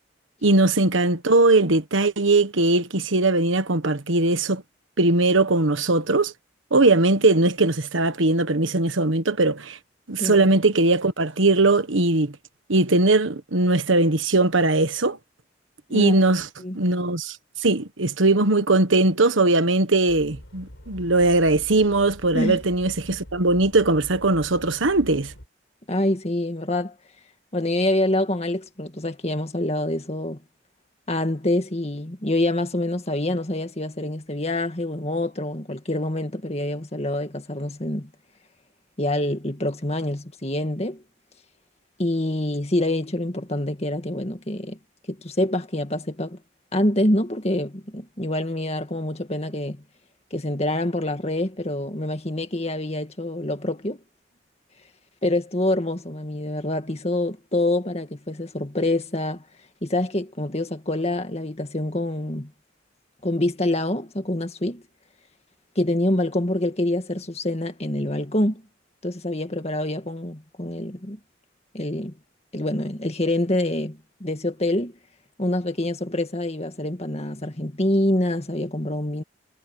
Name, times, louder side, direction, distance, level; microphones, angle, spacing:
voice 1, 0.4-4.6 5.0-6.3 6.7-9.8 10.1-12.4 12.7-15.2 15.9-16.5 16.7-25.3, right 2 dB, 85° right, 1.4 m, -20 dB
voice 2, 10.2-10.5 15.9-16.1 16.6-16.8 22.3-22.6 25.9-26.9 27.5-30.4 31.1-38.1 39.0-41.0 42.0-44.8 45.1-46.4 46.7-49.8 50.3-54.0 55.2-59.4 59.8-62.5 63.2-64.8 65.8-68.6 69.0-71.2 71.7-72.1 72.5-74.9 75.4-79.2, left 1 dB, 35° left, 2.0 m, -26 dB
sound 1, 20.1-25.5, equal, 70° left, 5.7 m, -44 dB
head